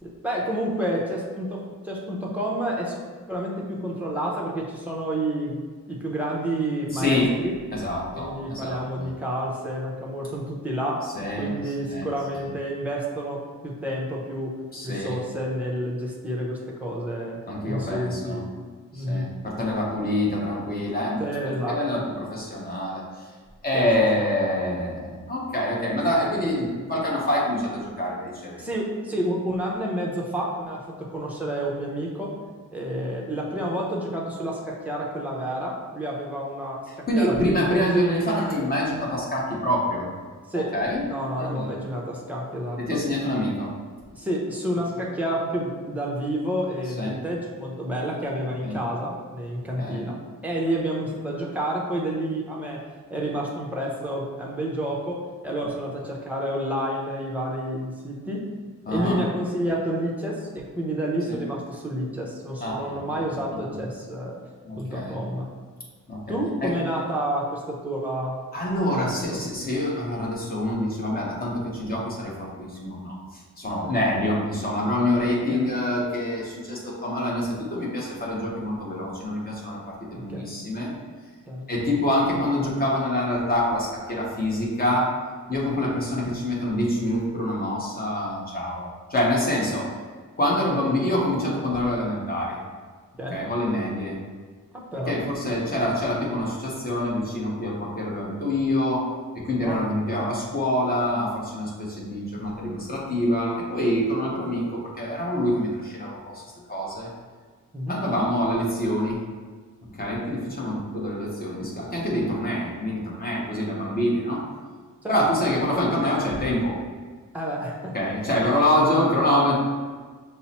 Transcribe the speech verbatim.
Beh, comunque chess punto com è sicuramente più controllata perché ci sono i, i più grandi Sì, maestri, esatto, quindi parliamo di esatto. Carlsen, Nakamura, sono tutti là, Sì, quindi sì, sì. sicuramente investono più tempo, più Sì. risorse nel gestire queste cose, Anch'io consulti. penso, sì, Mhm. per tenerla pulita, tranquilla, Sì, eh, cioè per renderla più esatto. professionale. Sì, sì, sì. E... Ok, ok, ma dai, quindi qualche anno fa hai cominciato a giocare, mi dicevi? Sì, sì, un, un anno e mezzo fa mi ha fatto conoscere un mio amico. Eh, la prima volta ho giocato sulla scacchiera, quella vera. Lui aveva una scacchiera Quindi prima, prima di vintage. due anni fa non hai mai giocato a scacchi proprio? Sì, Ok, no, no, non ho mai e, giocato a scacchi, e ti ha esatto. insegnato un amico? Sì, su una scacchiera più dal vivo e Sì, vintage, molto bella, che aveva in sì, casa, in ok, cantina. E lì abbiamo iniziato a giocare, poi da lì a me è rimasto impresso, è un bel gioco, e allora sono andato a cercare online i vari siti, e lui mi ha ah, consigliato il Lichess, e quindi da lì sono sì, rimasto su Lichess, non, so- non ho ah, mai usato chess ok, punto com. ok. Tu, com'è Eh, nata questa tua allora, se, se- se passione? io allora adesso uno dice, vabbè, da tanto che ci giochi sarei fortissimo, no? Sono medio, insomma, avrò il mio rating eh, che su chess punto com. Allora, innanzitutto mi piace fare giochi molto veloci, non mi piacciono le partite Ok, lunghissime. chiaro. E tipo anche quando giocavo nella realtà con la scacchiera fisica, io proprio le persone che ci mettono dieci minuti per una mossa, ciao. Cioè, nel senso, quando ero bambino, io ho cominciato quando ero alle elementari, ok, o Ok. alle medie, Ah, perché però. forse c'era, c'era tipo un'associazione vicino qui al quartiere dove abito io, e quindi erano Ah, venuti a scuola a farci una specie di giornata dimostrativa, e poi con un altro amico, perché era lui che mi trascinava un po' su queste cose, mhm. andavamo alle lezioni, ok? Quindi facciamo tipo delle lezioni di scacchi, anche dei tornei, mini tornei, così da bambini, no? Però tu Certo. sai che quando fai il torneo c'è il tempo, Eh beh. ok? C'è l'orologio, il cronometro,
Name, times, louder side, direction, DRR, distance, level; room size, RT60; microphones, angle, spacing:
voice 1, 0.0-3.0 3.3-5.6 5.9-7.6 8.1-11.0 11.4-14.6 14.8-17.4 17.6-18.5 18.9-19.4 21.2-22.0 23.7-24.0 28.6-32.3 32.7-37.8 40.5-40.7 41.1-43.0 44.1-50.2 50.4-52.8 53.1-58.4 58.9-64.4 64.8-65.6 66.3-68.4 69.2-69.4 73.8-74.0 75.4-75.6 80.1-80.5 81.5-81.7 93.2-93.4 94.7-95.2 99.6-99.8 107.7-108.0 115.0-115.1 117.3-117.9, right 1 dB, 5° right, -3 dB, 0.6 m, -29 dB
voice 2, 6.9-7.3 7.7-9.1 11.1-11.5 11.8-12.1 14.7-15.2 17.5-18.4 18.9-21.2 21.7-23.0 23.6-28.6 37.1-40.1 40.7-41.0 41.4-41.7 42.8-43.7 47.0-47.1 48.6-48.8 49.8-50.1 58.9-59.2 61.3-61.4 62.6-62.8 63.7-63.8 64.7-65.2 66.1-66.4 66.6-66.7 68.5-73.2 73.6-80.9 81.7-85.1 85.5-89.9 90.4-92.6 93.3-94.2 95.1-99.0 99.3-106.4 106.7-107.1 107.9-109.2 109.8-114.4 115.1-116.7 117.9-119.6, left 1 dB, 25° left, -4 dB, 0.9 m, -26 dB
5.5 x 2.0 x 4.1 m, 1.5 s
wide cardioid pair, 175°, 34 cm